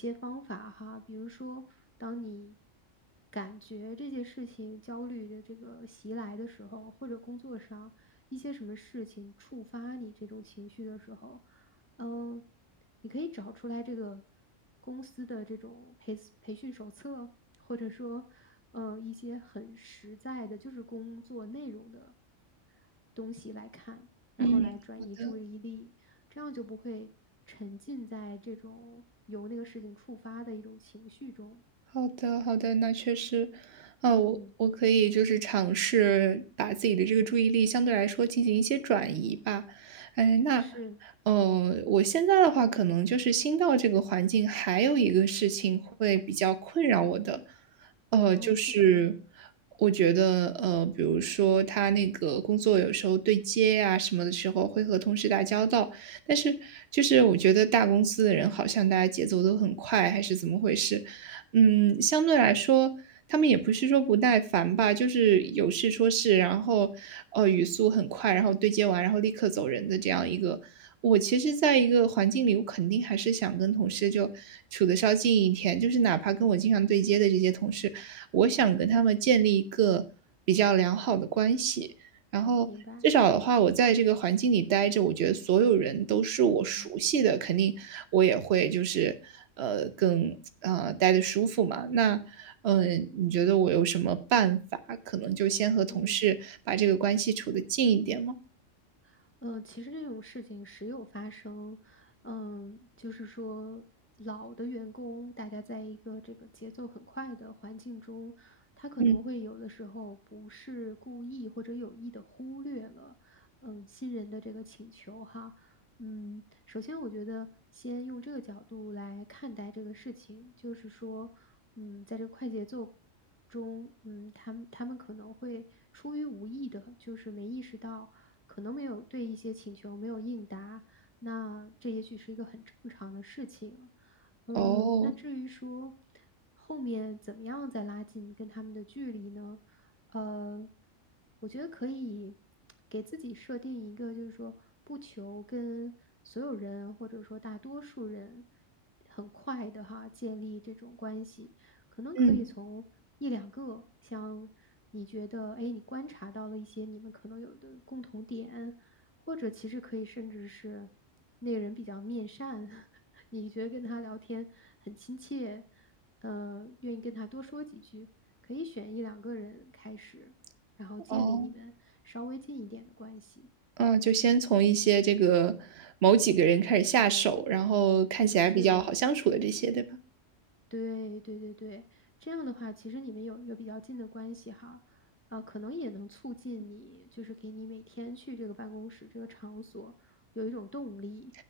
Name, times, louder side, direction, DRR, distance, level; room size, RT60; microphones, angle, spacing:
voice 1, 0.0-2.5 3.3-11.7 12.0-12.4 13.0-14.2 14.9-17.3 17.6-22.1 23.2-24.1 24.4-27.1 27.5-29.0 29.3-31.6 34.3-34.5 40.6-41.0 48.4-49.0 82.7-83.1 86.7-86.9 95.9-96.1 99.0-103.8 104.2-117.5 117.7-122.9 123.5-136.2 136.6-140.7 141.4-142.3 142.9-145.9 146.2-148.4 149.0-152.8 153.2-159.0 159.3-160.9 161.4-162.9 163.1-165.9 166.2-168.1 168.4-170.3 170.8-173.5 178.4-178.9 180.7-191.3, equal, 20° left, 9 dB, 0.3 m, -41 dB
voice 2, 31.9-40.7 41.3-47.4 48.1-49.5 49.8-62.9 63.3-80.0 80.5-81.9 82.3-82.7 83.0-89.3 89.6-90.4 90.6-94.6 94.9-98.4 109.0-109.2 134.5-135.1 152.2-152.4 171.1-171.5 173.8-179.9, right 8 dB, 60° right, 13 dB, 1.0 m, -25 dB
8.3 x 6.3 x 5.8 m, 0.36 s
omnidirectional pair, 1.3 m